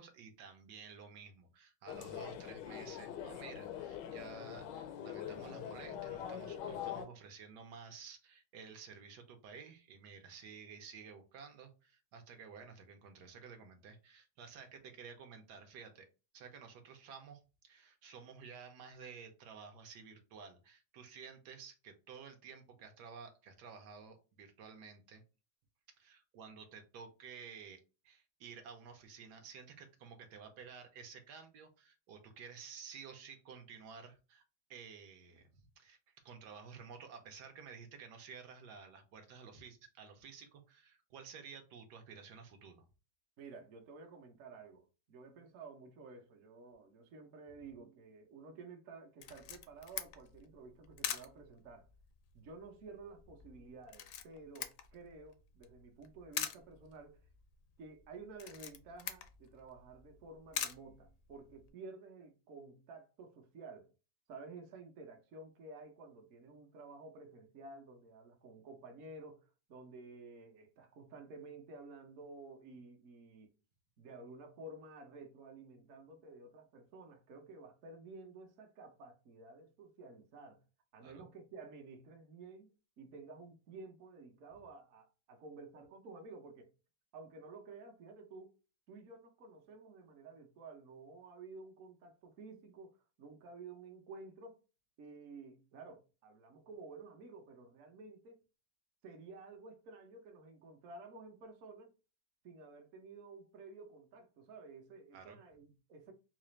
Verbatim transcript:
y también lo mismo. A los dos, tres meses, mira, ya lamentamos las molestias, no estamos, no estamos ofreciendo más el servicio a tu país y mira, sigue y sigue buscando hasta que, bueno, hasta que encontré ese que te comenté. La sabes que te quería comentar, fíjate, sabes que nosotros usamos, somos ya más de trabajo así virtual. ¿Tú sientes que todo el tiempo que has, traba- que has trabajado virtualmente, cuando te toque ir a una oficina, sientes que como que te va a pegar ese cambio o tú quieres sí o sí continuar eh, con trabajos remotos, a pesar que me dijiste que no cierras la- las puertas a lo, fís- a lo físico? ¿Cuál sería tu, tu aspiración a futuro? Mira, yo te voy a comentar algo. Yo he pensado mucho eso. Yo, yo siempre digo que uno tiene ta- que estar preparado a cualquier imprevisto que se pueda presentar. Yo no cierro las posibilidades, pero creo, desde mi punto de vista personal, que hay una desventaja de trabajar de forma remota, porque pierdes el contacto social. ¿Sabes? Esa interacción que hay cuando tienes un trabajo presencial, donde hablas con un compañero, donde estás constantemente hablando y, y de alguna forma retroalimentándote de otras personas. Creo que vas perdiendo esa capacidad de socializar, a menos Claro. que te administres bien y tengas un tiempo dedicado a, a a conversar con tus amigos, porque aunque no lo creas, fíjate tú, tú y yo nos conocemos de manera virtual, no ha habido un contacto físico, nunca ha habido un encuentro y claro, hablamos como buenos amigos, pero realmente sería algo extraño que nos encontráramos en persona sin haber tenido un previo contacto, ¿sabes? Ese, Claro. esa, esa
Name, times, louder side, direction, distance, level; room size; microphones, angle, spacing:
voice 1, 0.0-16.1 16.3-25.2 26.0-34.4 34.7-36.0 36.2-42.9 81.0-81.2 105.1-105.4, right 6 dB, 75° right, 1.3 m, -53 dB
sound 1, 1.9-7.1, left 9 dB, 90° left, 1.3 m, -43 dB
voice 2, 43.4-51.9 52.3-57.2 57.8-63.9 64.3-73.5 74.0-80.6 80.9-82.7 83.0-86.7 87.1-88.5 88.9-94.6 95.0-98.4 99.0-101.9 102.4-106.1, right 3 dB, 60° right, 1.0 m, -52 dB
Camera, 49.2-61.7, left 9 dB, 70° left, 0.8 m, -46 dB
3.9 x 2.4 x 3.1 m
omnidirectional pair, 1.9 m